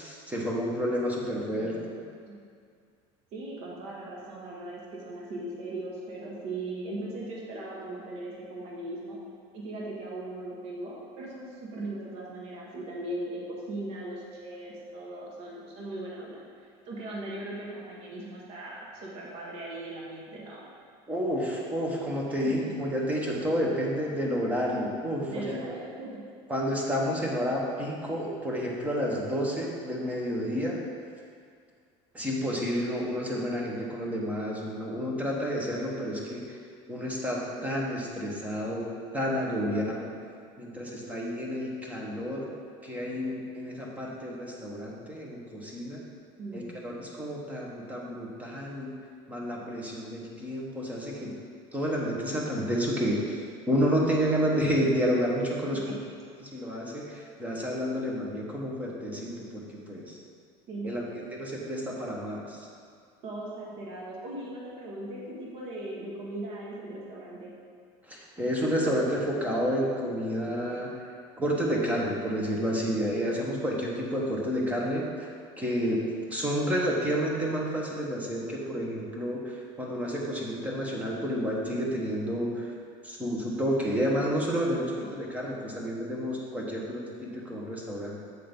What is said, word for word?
se forma un problema súper fuerte. Sí, con toda la razón, la verdad es que son así de serios, pero sí, entonces yo esperaba como tener ese compañerismo y fíjate que aún no lo tengo, pero son súper lindos de todas maneras y también en cocina, los chefs, todo, son, son muy buena onda. ¿Tú qué onda? Yo creo que el compañerismo está súper padre ahí, el ambiente, ¿no? Uf, uf, como te dije, como ya te he dicho, todo depende del horario. Uf, Del porque horario. cuando estamos en hora pico, por ejemplo a las doce del mediodía, es imposible uno, uno ser buena gente con los demás, uno, uno trata de hacerlo, pero es que uno está tan estresado, tan agobiado, mientras está ahí en el calor que hay en, en esa parte del restaurante, en cocina, el Mm. calor es como tan, tan brutal, más la presión del tiempo, o sea, hace que todo el ambiente sea tan denso que uno no tenga ganas de dialogar mucho con los compañeros, y si lo hace, le vas hablándole más bien como fuertecito, porque pues el Sí, ambiente no se presta para más. todos alterados. Oye, y no te pregunté qué tipo de, de comida es el restaurante. Es un restaurante enfocado en comida, cortes de carne, por decirlo así. Ahí hacemos cualquier tipo de cortes de carne que son relativamente más fáciles de hacer que, por ejemplo, cuando uno hace cocina internacional, pero igual sigue teniendo su, su toque. Y además no solo vendemos cortes de carne, pues también vendemos cualquier plato típico de un restaurante.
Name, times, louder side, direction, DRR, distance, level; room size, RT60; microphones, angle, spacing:
voice 1, 0.0-1.9 21.1-25.6 26.5-30.8 32.1-36.6 36.9-38.9 39.1-40.1 40.6-42.5 42.8-46.0 46.5-48.9 49.3-51.3 51.7-53.4 53.7-55.8 56.4-60.2 60.8-62.7 68.0-70.9 71.4-75.3 75.6-76.0 76.3-82.7 83.0-88.2, equal, 10° right, -2 dB, 1.1 m, -30 dB
voice 2, 1.5-2.4 3.3-9.2 9.5-16.4 16.8-20.6 22.3-22.7 25.3-26.3 46.4-47.0 55.7-56.1 60.7-61.3 63.2-67.5 84.6-85.1, right 2 dB, 50° right, -4 dB, 1.2 m, -39 dB
7.7 x 3.8 x 5.2 m, 2.2 s
cardioid pair, 145°, 13 cm